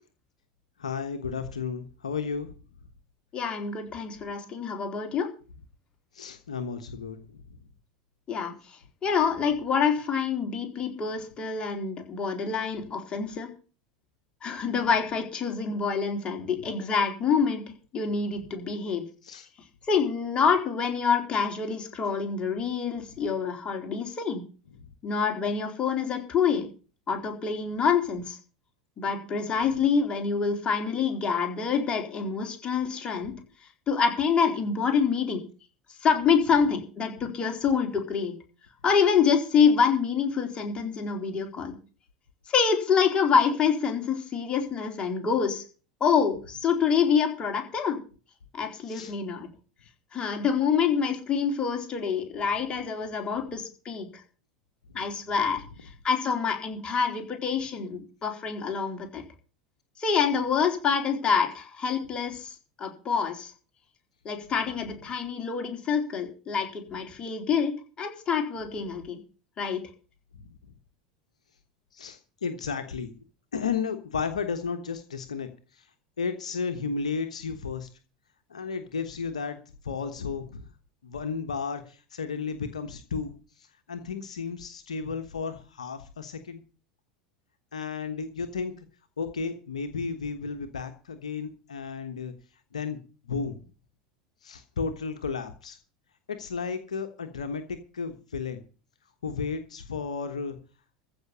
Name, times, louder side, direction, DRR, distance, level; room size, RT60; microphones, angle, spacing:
voice 1, 0.8-2.5 6.1-7.4 19.2-19.5 33.2-33.4 37.2-37.3 48.8-49.1 70.4-70.7 71.9-73.2 73.5-75.9 76.2-77.9 78.5-79.6 79.8-80.7 81.0-86.6 87.7-88.8 89.2-92.3 92.7-93.0 93.2-93.6 94.4-95.8 96.3-98.6 99.2-100.6, left 5 dB, 75° left, 8 dB, 1.3 m, -33 dB
voice 2, 3.3-5.3 8.3-13.5 14.4-19.0 19.9-24.4 25.0-26.7 27.1-28.4 29.0-33.3 33.9-35.4 36.0-38.3 38.8-41.7 42.5-45.6 46.0-48.0 48.5-49.5 50.1-54.1 54.9-59.2 60.0-63.5 64.2-69.2 69.6-69.8, left 6 dB, 30° left, 3 dB, 3.9 m, -26 dB
15.0 x 6.0 x 8.6 m, 0.37 s
figure-of-eight pair, 80°, 4 cm